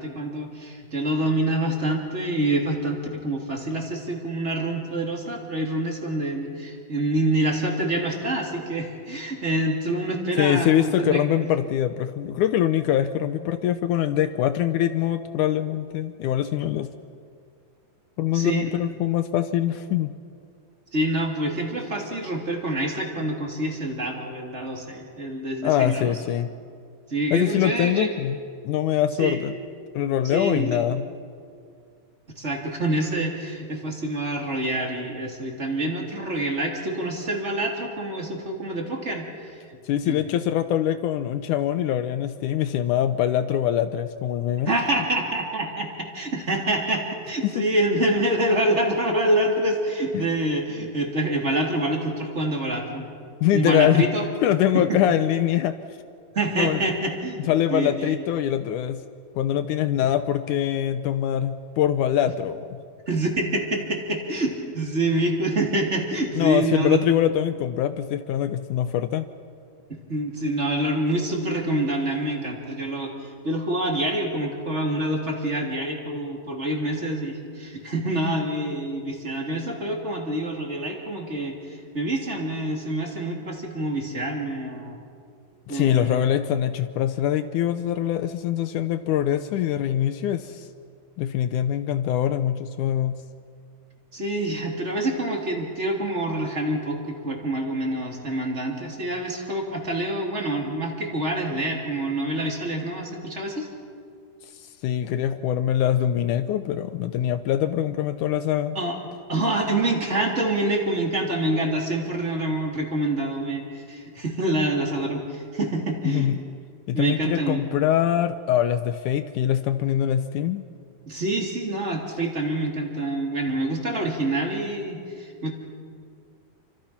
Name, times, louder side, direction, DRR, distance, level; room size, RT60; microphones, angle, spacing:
voice 1, 0.0-11.2 18.3-18.7 20.9-26.2 27.1-28.1 29.2-29.4 30.2-30.8 32.3-39.6 40.0-40.2 44.7-53.1 53.5-54.2 54.7-55.1 56.3-58.2 63.1-67.0 69.9-85.0 85.7-86.3 94.1-103.7 108.7-109.0 109.3-116.3 116.9-117.6 121.1-125.5, right 1 dB, 20° right, 1 dB, 2.9 m, -26 dB
voice 2, 10.4-16.9 18.2-20.1 25.6-26.5 27.3-28.4 28.6-29.5 29.9-31.0 39.9-44.7 47.4-47.7 50.1-50.3 53.4-54.1 54.4-55.8 56.6-56.8 57.5-59.0 59.3-62.8 66.4-69.3 85.7-90.7 91.2-93.2 104.8-108.8 116.1-116.4 116.9-120.6, left 11 dB, 75° left, 11 dB, 1.9 m, -23 dB
29.5 x 25.5 x 5.9 m, 2.2 s
omnidirectional pair, 4.3 m